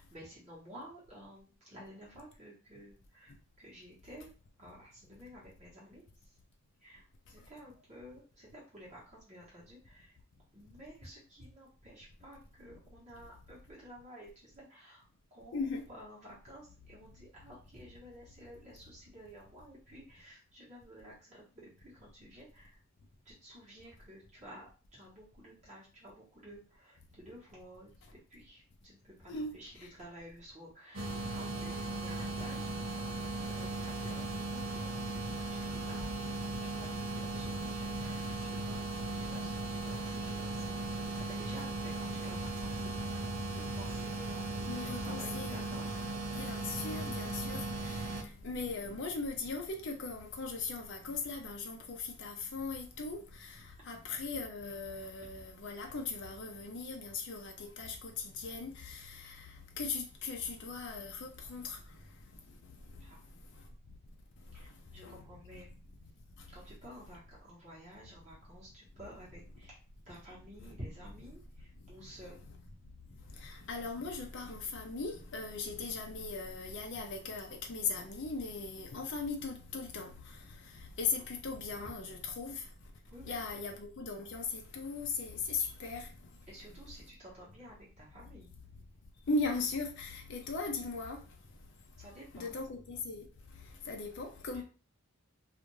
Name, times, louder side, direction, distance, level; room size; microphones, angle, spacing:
voice 1, 0.0-4.3 4.6-6.0 6.8-10.1 10.5-15.0 15.3-15.6 15.9-22.8 23.2-32.7 33.4-34.9 35.5-36.3 36.6-45.8 63.0-63.2 64.5-65.7 66.5-69.8 70.1-72.5 83.1-83.4 86.5-88.5 92.0-92.6 94.5-94.6, equal, 30° right, 1.1 m, -52 dB
voice 2, 15.5-15.8 29.3-29.9 44.7-45.8 46.3-62.0 65.0-65.2 70.6-70.8 72.2-72.3 73.3-82.6 83.2-86.1 89.3-91.2 92.3-93.3 93.8-94.6, left 4 dB, 55° left, 0.5 m, -39 dB
sound 1, 30.9-48.2, right 2 dB, 70° right, 0.6 m, -37 dB
2.5 x 2.4 x 3.0 m
head